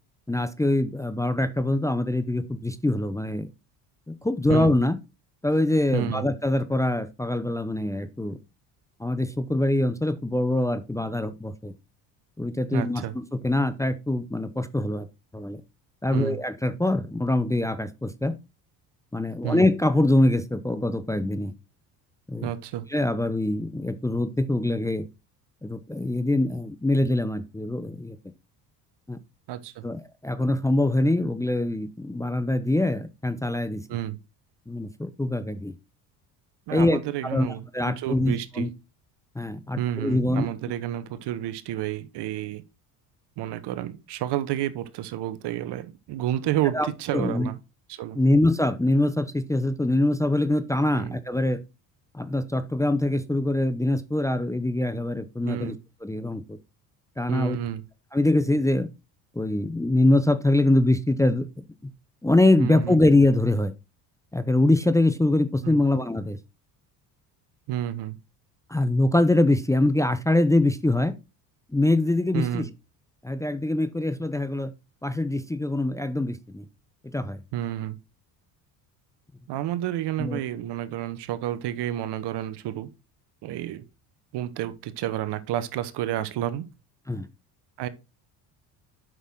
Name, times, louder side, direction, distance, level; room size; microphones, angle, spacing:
voice 1, 0.3-3.5 4.1-5.0 5.4-8.4 9.0-11.7 12.4-15.1 15.3-15.6 16.0-18.3 19.1-21.5 22.3-22.5 22.9-25.1 25.6-28.2 29.1-29.2 29.8-33.8 34.7-35.7 36.7-38.7 39.4-40.5 46.7-46.9 47.1-47.5 48.1-51.6 52.1-55.8 56.0-56.6 57.2-57.6 58.1-58.9 59.3-61.6 62.2-63.7 64.3-66.4 68.7-71.1 71.7-72.7 73.2-74.7 75.0-76.6 77.0-77.4 80.2-80.4 87.1-87.3, left 1 dB, 5° left, 0.6 m, -24 dB
voice 2, 5.9-6.3 12.7-13.1 16.1-16.4 19.4-19.7 22.4-22.9 29.5-29.8 33.9-34.2 36.7-38.7 39.8-42.6 43.4-47.6 47.9-48.2 50.9-51.2 55.4-55.8 57.3-57.8 62.6-63.0 65.6-65.8 67.7-68.2 72.3-72.7 77.5-78.0 79.5-82.9 83.4-83.8 84.3-86.7 87.8-87.9, right 12 dB, 60° right, 1.0 m, -30 dB
8.0 x 6.2 x 3.8 m
hypercardioid pair, 70°, 46 cm